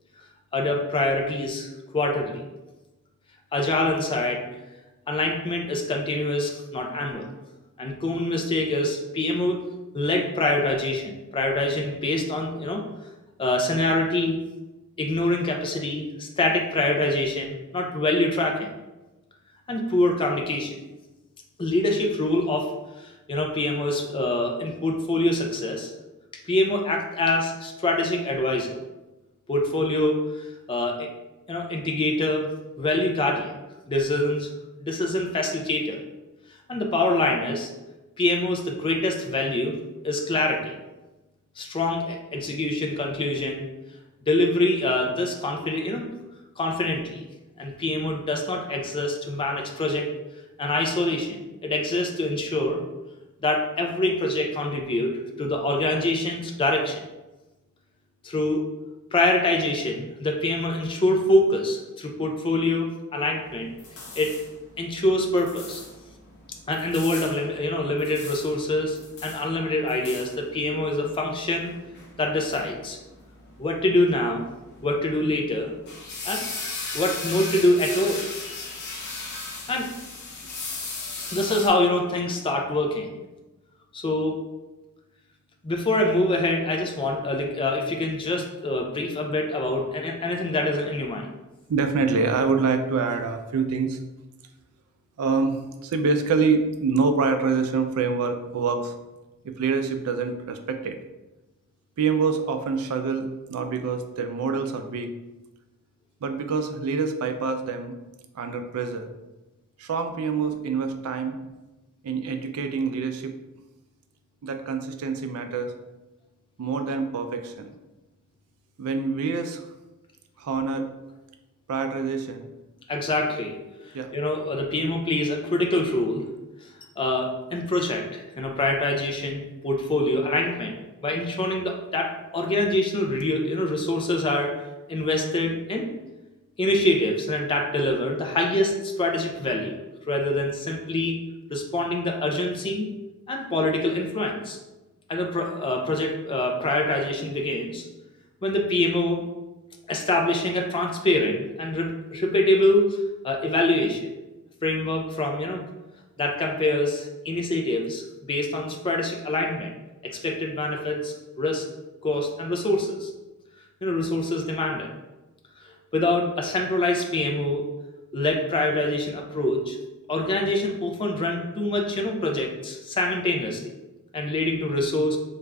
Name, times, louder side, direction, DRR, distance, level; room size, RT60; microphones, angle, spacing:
voice 1, 0.5-2.4 3.5-4.5 5.1-7.3 7.8-9.6 9.9-12.8 13.4-14.4 15.0-18.7 19.7-20.8 21.6-22.7 23.0-25.9 26.5-28.8 29.5-31.1 31.5-32.5 32.8-33.5 33.9-34.5 34.8-36.0 36.7-37.7 38.2-39.7 40.0-40.7 41.6-43.7 44.2-46.1 46.6-47.2 47.6-50.1 50.6-52.8 53.4-57.0 58.2-58.7 59.1-63.7 64.2-64.4 64.8-65.8 66.7-71.7 72.2-73.0 73.6-74.4 74.8-75.7 76.2-76.4 76.9-78.2 79.7-79.9 81.3-83.2 83.9-84.4 85.6-91.3 122.9-123.6 123.9-126.2 127.0-130.7 131.0-134.5 134.9-135.8 136.6-139.7 140.1-141.2 141.5-142.9 143.3-144.6 145.1-147.9 148.4-149.2 149.9-153.0 153.2-154.1 154.6-155.6 156.2-158.0 158.3-159.7 160.0-161.7 162.0-163.1 163.8-164.9 165.6-167.6 168.1-169.8 170.1-173.7 174.1-175.2, left 1 dB, 25° left, 2 dB, 0.4 m, -25 dB
sound 1, 63.4-81.7, left 3 dB, 50° left, 0.7 m, -38 dB
voice 2, 91.7-94.0 95.2-98.9 99.4-101.0 102.0-105.1 106.2-108.0 108.3-109.1 109.8-111.4 112.0-113.4 114.4-115.7 116.6-117.7 118.8-119.7 120.4-120.9 121.7-122.5 123.9-124.1, right 4 dB, 75° right, 7 dB, 0.4 m, -26 dB
3.4 x 2.4 x 3.2 m, 1.1 s
head